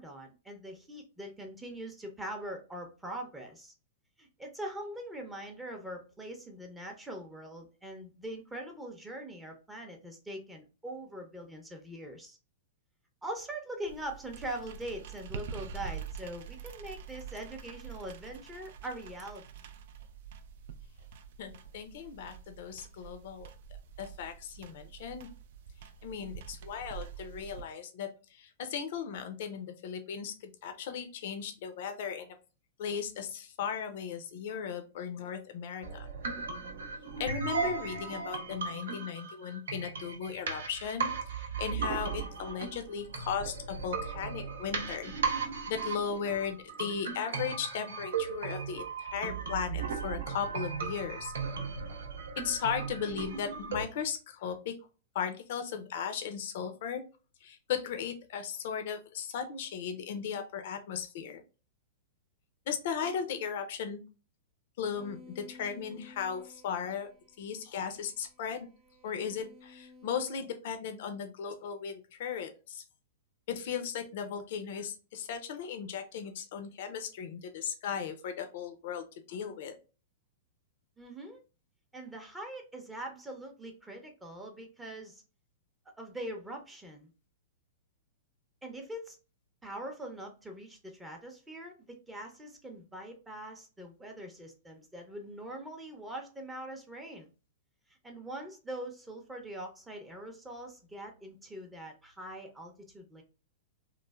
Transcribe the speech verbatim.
dawn and the heat that continues to power our progress. It's a humbling reminder of our place in the natural world and the incredible journey our planet has taken over billions of years. I'll start looking up some travel dates and local guides so we can make this educational adventure a reality. Thinking back to those global effects you mentioned, I mean, it's wild to realize that a single mountain in the Philippines could actually change the weather in a place as far away as Europe or North America. I remember reading about the nineteen ninety-one Pinatubo eruption and how it allegedly caused a volcanic winter that lowered the average temperature of the entire planet for a couple of years. It's hard to believe that microscopic particles of ash and sulfur could create a sort of sunshade in the upper atmosphere. Does the height of the eruption plume determine how far these gases spread, or is it mostly dependent on the global wind currents? It feels like the volcano is essentially injecting its own chemistry into the sky for the whole world to deal with. Mm-hmm. And the height is absolutely critical because of the eruption. And if it's powerful enough to reach the stratosphere, the gases can bypass the weather systems that would normally wash them out as rain. And once those sulfur dioxide aerosols get into that high altitude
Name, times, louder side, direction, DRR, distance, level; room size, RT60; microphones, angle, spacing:
voice 1, 0.0-3.7 4.2-12.4 13.2-19.4 36.4-36.5 81.0-81.4 81.9-85.2 86.0-87.1 88.6-89.2 89.6-97.3 98.0-103.2, right 1 dB, 10° right, 2 dB, 0.5 m, -42 dB
sound 1, 13.9-27.6, right 7 dB, 65° right, 0.3 m, -46 dB
voice 2, 21.4-23.5 24.0-25.3 26.0-32.4 32.8-35.9 37.2-45.1 45.7-51.3 52.4-54.8 55.1-57.0 57.4-61.4 62.7-64.0 64.8-67.1 67.4-68.7 69.0-72.8 73.5-79.7, left 7 dB, 60° left, 7 dB, 0.5 m, -37 dB
sound 2, 35.8-53.8, right 5 dB, 90° right, 0.7 m, -36 dB
sound 3, 64.9-70.3, left 3 dB, 35° right, 0.8 m, -55 dB
3.0 x 2.0 x 2.3 m, 0.33 s
hypercardioid pair, 135°, 0 cm